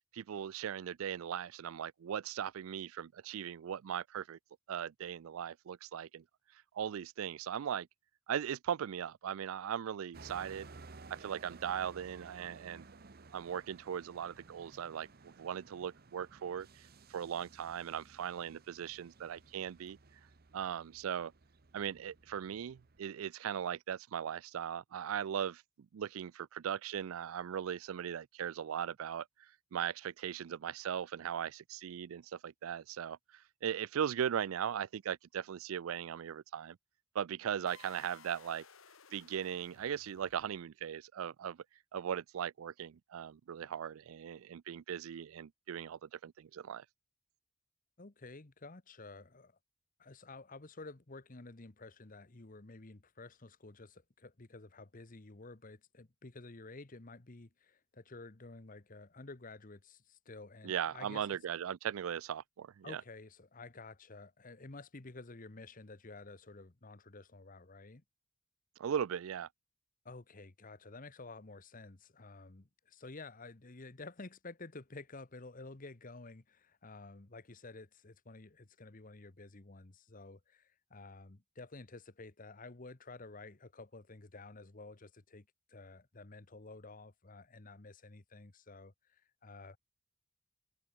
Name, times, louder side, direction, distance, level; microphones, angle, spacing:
voice 1, 0.1-4.4 4.7-6.2 6.7-7.9 8.3-10.7 11.1-12.9 13.3-16.8 17.1-20.0 20.5-21.3 21.7-25.6 25.9-36.8 37.1-38.6 39.1-41.6 41.9-46.8 60.6-63.0 68.8-69.5, right 8 dB, 80° right, 0.4 m, -38 dB
sound 1, 10.1-23.0, right 3 dB, 45° right, 0.9 m, -57 dB
sound 2, 37.7-40.8, left 6 dB, 75° left, 1.7 m, -59 dB
voice 2, 48.0-49.6 50.0-61.4 62.8-68.0 70.0-89.8, left 3 dB, 40° left, 1.1 m, -51 dB
head